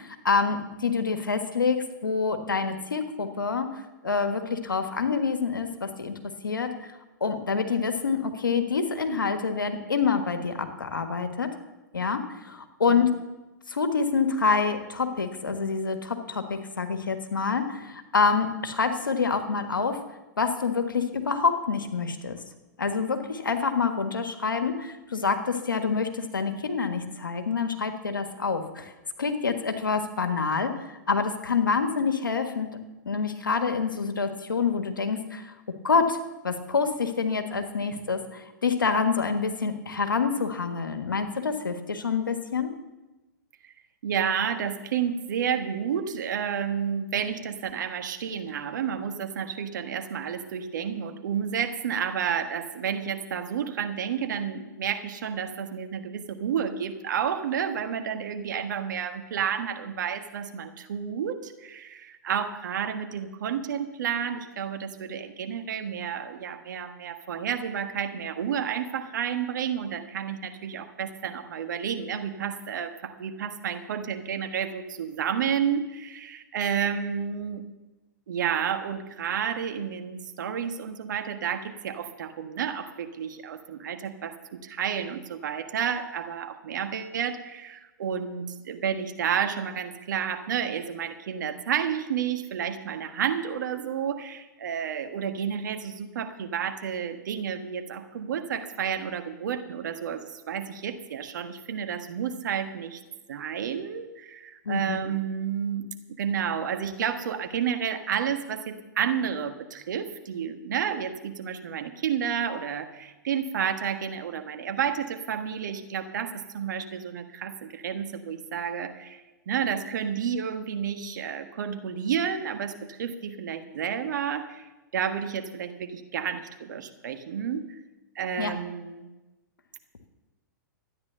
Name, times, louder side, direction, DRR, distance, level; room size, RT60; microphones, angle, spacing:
voice 1, 0.0-6.2 6.4-6.7 7.2-11.5 11.9-13.1 13.7-20.0 20.4-22.4 22.8-28.9 29.2-32.8 33.0-35.5 35.8-36.2 36.4-42.7 104.6-105.0 128.4-128.5, left 5 dB, 90° left, 7 dB, 1.5 m, -27 dB
voice 2, 44.0-77.6 78.3-103.0 103.3-124.7 124.9-127.8 128.1-129.1, right 8 dB, 65° right, 7 dB, 1.5 m, -31 dB
13.0 x 9.7 x 6.7 m, 1.1 s
hypercardioid pair, 115°, 11 cm